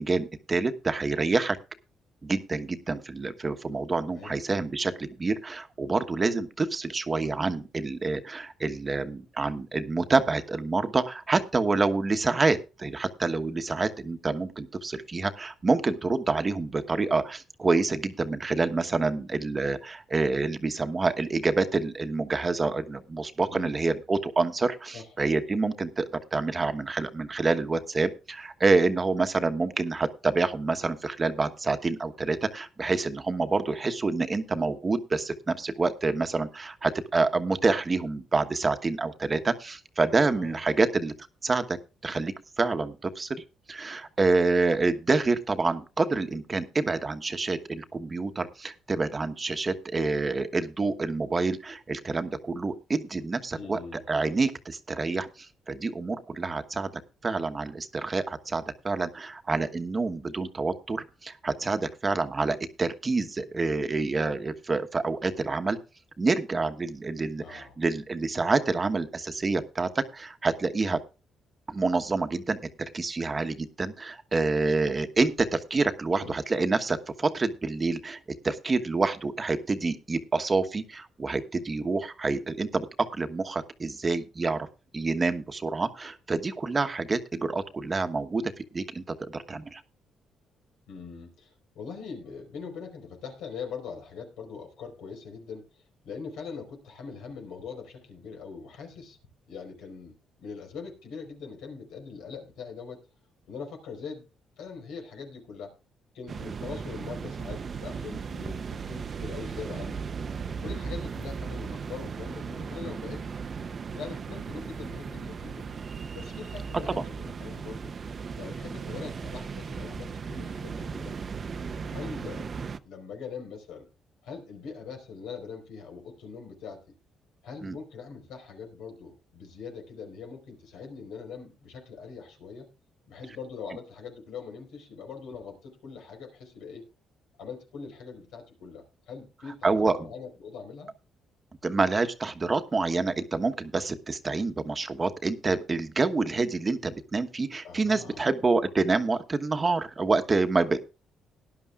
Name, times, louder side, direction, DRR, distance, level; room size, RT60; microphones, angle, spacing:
voice 1, 0.0-1.6 2.2-41.1 41.4-41.8 42.0-43.4 43.7-56.9 57.2-65.8 66.2-71.0 71.7-78.2 78.4-84.7 84.9-89.8 116.9-117.0 127.6-127.8 139.6-140.0 141.6-150.8, right 3 dB, 30° right, 9 dB, 1.1 m, -27 dB
voice 2, 4.0-4.4 23.5-24.0 24.9-25.1 40.1-40.7 53.5-54.1 67.4-67.8 76.2-76.3 90.9-99.2 99.5-100.1 100.4-103.0 103.5-104.3 104.6-105.7 106.1-110.1 110.6-113.3 113.9-115.7 116.1-117.9 118.4-121.2 121.9-122.6 122.8-123.9 124.2-126.9 127.4-132.7 133.1-136.8 137.4-140.9 147.6-148.2, left 5 dB, 90° left, 2 dB, 4.6 m, -42 dB
sound 1, 106.3-122.8, right 5 dB, 45° right, 0.7 m, -37 dB
18.0 x 11.0 x 2.4 m, 0.30 s
cardioid pair, 90°, 0 cm